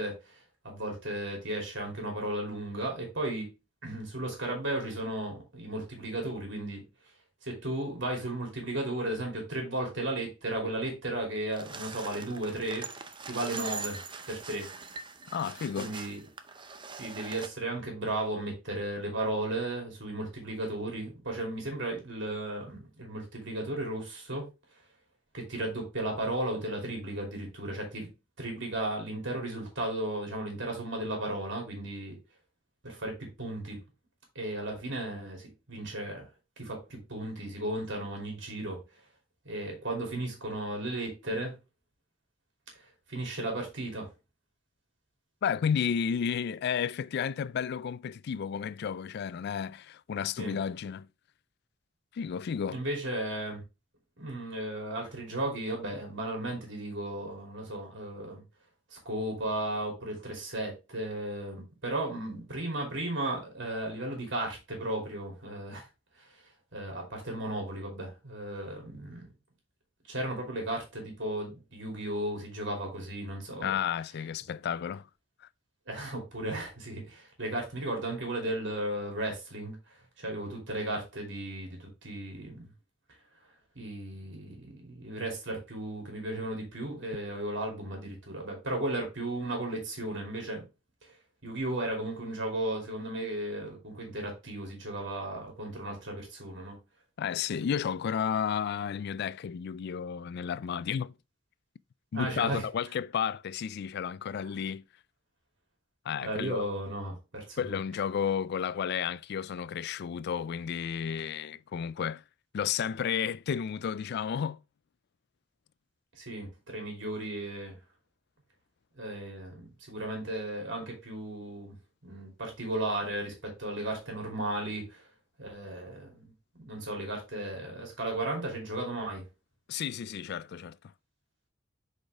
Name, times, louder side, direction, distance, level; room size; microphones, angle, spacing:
voice 1, 0.0-3.5 3.8-6.8 7.4-12.9 13.3-14.0 14.3-14.7 15.8-16.2 17.0-24.5 25.3-28.1 28.4-32.2 32.8-33.8 34.3-36.3 36.6-38.8 39.4-41.5 43.1-44.1 50.4-50.6 52.7-53.6 54.2-58.4 58.9-65.8 66.2-66.3 66.7-69.3 70.1-73.8 75.9-82.7 83.7-90.6 91.0-91.1 91.4-96.8 102.1-102.7 106.2-107.8 116.1-117.7 118.9-121.7 122.0-125.1 125.4-126.3 126.7-129.2, right 1 dB, 65° right, 3.0 m, -35 dB
sound 1, 11.5-17.5, right 5 dB, 25° right, 0.6 m, -42 dB
voice 2, 15.3-15.9 45.4-51.1 52.1-52.8 73.6-75.1 97.2-101.1 102.1-104.8 106.1-106.6 107.6-112.2 112.5-114.6 129.7-130.8, left 7 dB, 55° left, 0.3 m, -32 dB
6.4 x 5.0 x 3.5 m
head